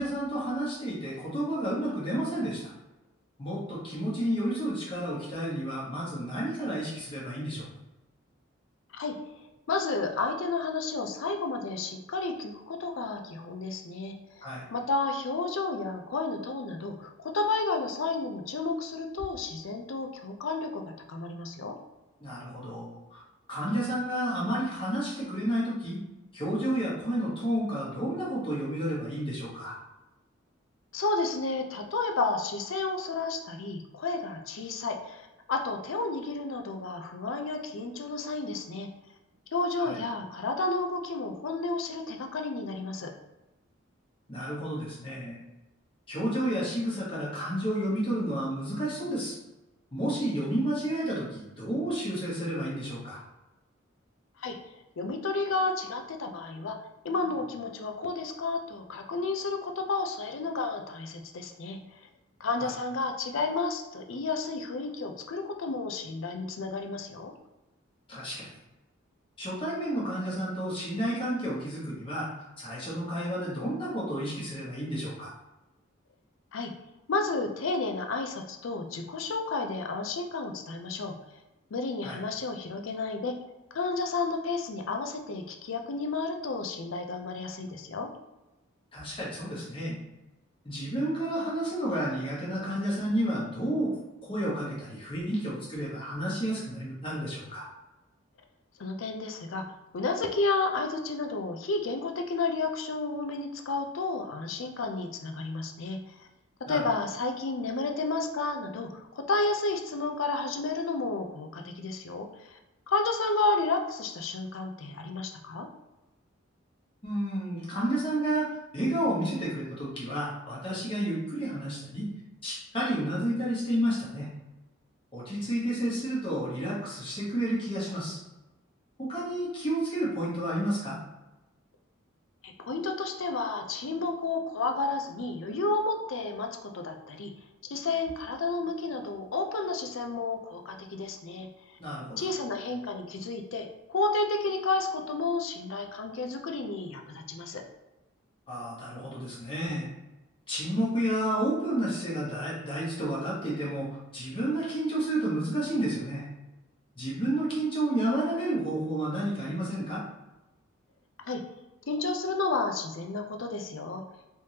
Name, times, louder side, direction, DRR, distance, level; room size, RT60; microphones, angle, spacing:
voice 1, 0.0-2.7 3.4-7.7 14.4-14.7 22.2-23.2 23.5-26.0 26.3-29.8 39.8-40.0 44.3-45.4 46.1-49.4 49.9-53.2 62.6-62.7 68.1-68.5 69.4-72.3 72.6-75.3 82.0-82.2 88.9-90.0 90.6-97.7 106.7-106.9 117.0-118.5 118.7-122.1 122.4-124.3 125.1-128.2 129.0-131.0 141.8-142.2 148.5-149.9 150.5-156.2 157.0-160.0, right 1 dB, 25° left, -6 dB, 1.1 m, -31 dB
voice 2, 9.7-14.4 14.7-21.8 30.9-38.9 39.5-43.1 54.4-54.6 55.0-56.8 57.0-62.0 62.4-67.3 76.5-76.7 77.1-81.2 81.7-83.4 83.7-88.1 98.8-106.0 106.7-112.6 112.9-115.7 132.4-137.3 137.6-141.8 142.2-147.6 161.2-161.4 161.9-164.0, left 3 dB, 75° left, 4 dB, 0.5 m, -31 dB
3.4 x 3.1 x 2.8 m, 1.0 s
head